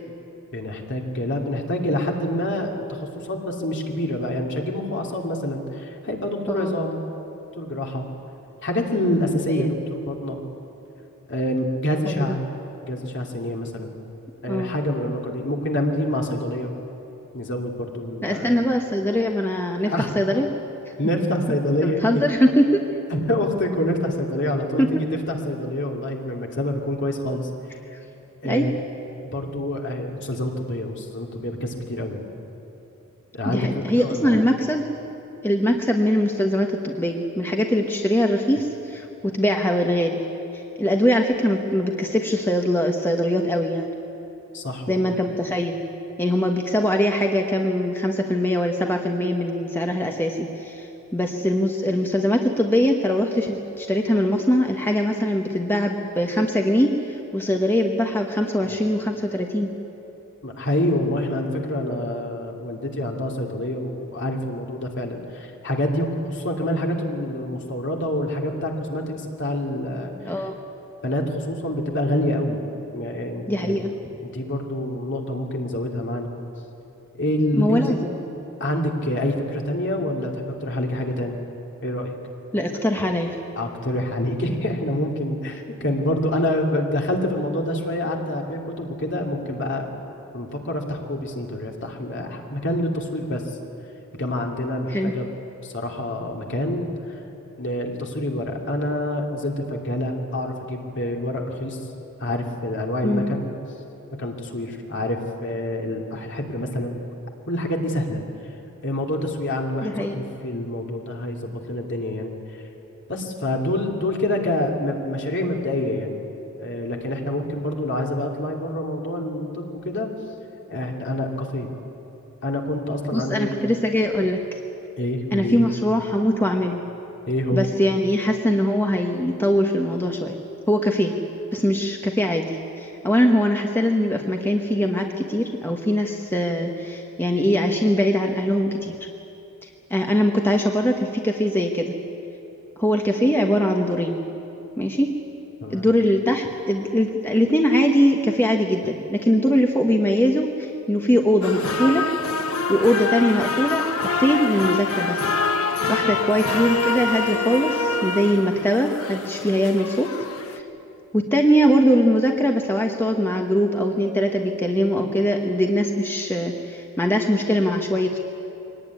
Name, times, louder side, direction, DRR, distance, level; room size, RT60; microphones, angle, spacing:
voice 1, 0.5-7.0 7.6-8.0 8.6-10.4 11.3-12.4 12.9-14.0 14.4-16.7 17.3-18.5 19.8-20.1 21.0-22.2 23.1-27.5 28.4-28.7 29.2-32.2 33.3-33.7 33.9-34.4 44.5-45.2 58.6-58.7 60.4-70.1 70.4-70.5 71.0-72.6 72.9-73.8 74.2-76.3 77.2-78.0 78.6-81.4 81.8-82.1 83.6-89.9 90.3-93.6 94.2-95.3 95.6-97.1 97.6-101.8 102.2-103.5 104.2-107.0 107.5-108.2 108.8-112.3 113.1-116.2 116.6-120.1 120.7-121.7 122.4-123.7 125.0-125.7 127.3-127.7 145.6-145.9 156.1-156.3, left 1 dB, 60° left, 1 dB, 2.9 m, -26 dB
voice 2, 12.0-12.4 14.5-14.7 18.2-20.5 21.8-22.9 24.8-25.0 28.4-28.7 33.5-34.9 35.4-40.2 40.8-43.9 44.9-45.8 46.2-50.9 51.1-59.7 70.2-70.6 73.5-73.9 77.5-78.1 82.5-83.4 94.9-95.1 103.0-103.3 109.8-110.2 123.1-124.4 125.3-126.8 127.5-130.4 130.7-131.2 131.5-132.5 132.8-139.0 139.6-141.9 142.8-144.2 144.8-145.1 145.7-152.0 152.7-153.9 154.2-155.3 155.9-160.1 160.5-160.6 161.1-168.2, equal, 10° left, 2 dB, 1.2 m, -21 dB
sound 1, 151.4-160.6, left 4 dB, 80° left, 1.1 m, -25 dB
23.5 x 18.5 x 9.7 m, 2.9 s
head